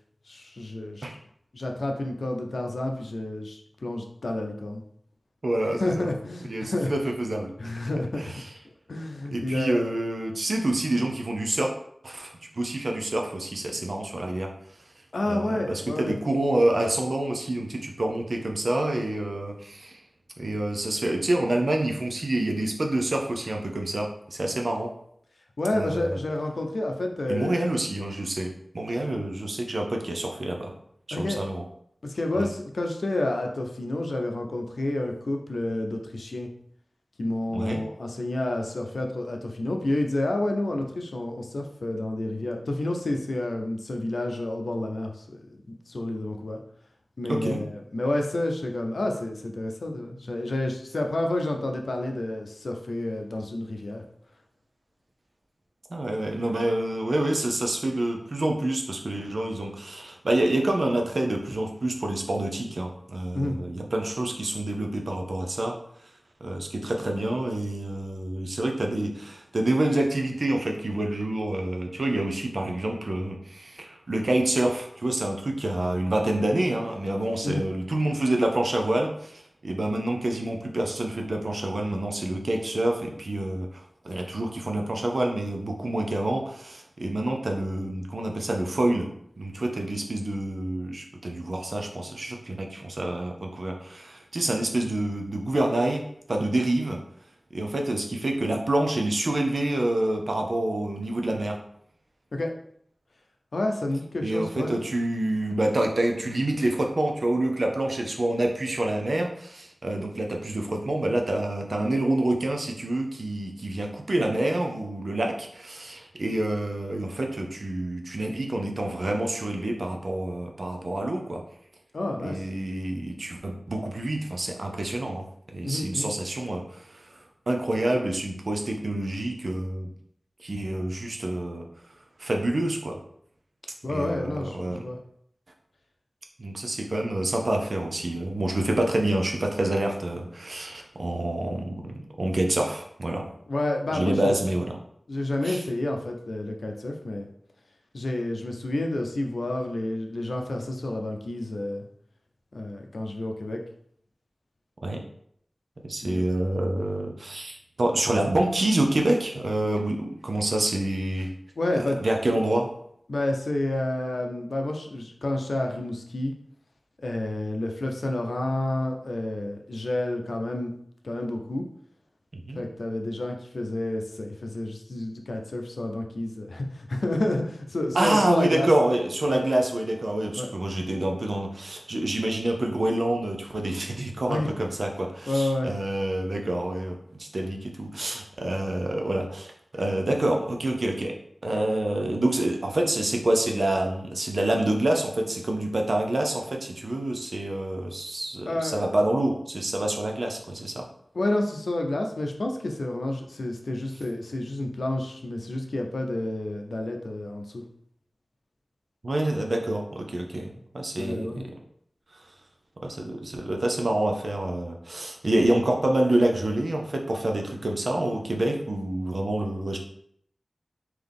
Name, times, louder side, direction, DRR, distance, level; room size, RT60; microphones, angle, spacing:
voice 1, 0.3-1.2 1.5-4.8 5.8-6.9 7.6-8.2 8.9-9.9 15.1-16.2 25.6-27.7 31.1-31.4 32.0-36.5 37.2-45.4 45.7-46.6 47.2-54.0 63.3-63.6 77.4-77.6 102.3-102.5 103.5-104.7 121.9-122.5 125.6-126.1 133.8-135.0 143.5-144.6 145.1-147.3 147.9-151.8 152.5-153.6 156.0-156.2 161.6-162.0 163.1-166.3 167.0-170.7 171.0-171.6 172.6-178.7 179.3-179.4 180.4-180.5 184.3-184.5 185.3-185.7 198.5-198.8 201.1-207.6 211.0-211.4, left 1 dB, 90° left, 3 dB, 0.5 m, -29 dB
voice 2, 5.4-6.1 6.4-7.5 8.2-8.5 9.3-11.7 12.0-14.5 15.2-20.0 20.4-24.9 25.7-26.2 27.3-30.7 31.2-31.6 32.3-32.5 37.5-37.8 47.3-47.6 55.9-65.8 66.4-89.1 89.4-96.0 96.3-97.0 97.5-101.6 104.2-121.4 122.2-125.2 125.5-127.1 127.5-129.9 130.4-131.7 132.2-133.0 133.9-134.8 136.4-143.2 143.9-144.8 145.4-145.6 154.8-155.0 155.8-161.3 161.8-162.7 172.3-172.6 177.9-191.1 191.4-200.9 209.0-211.6 212.8-219.8, right 1 dB, 70° right, 2 dB, 0.6 m, -27 dB
3.9 x 2.9 x 3.4 m, 0.69 s
wide cardioid pair, 55°, 0 cm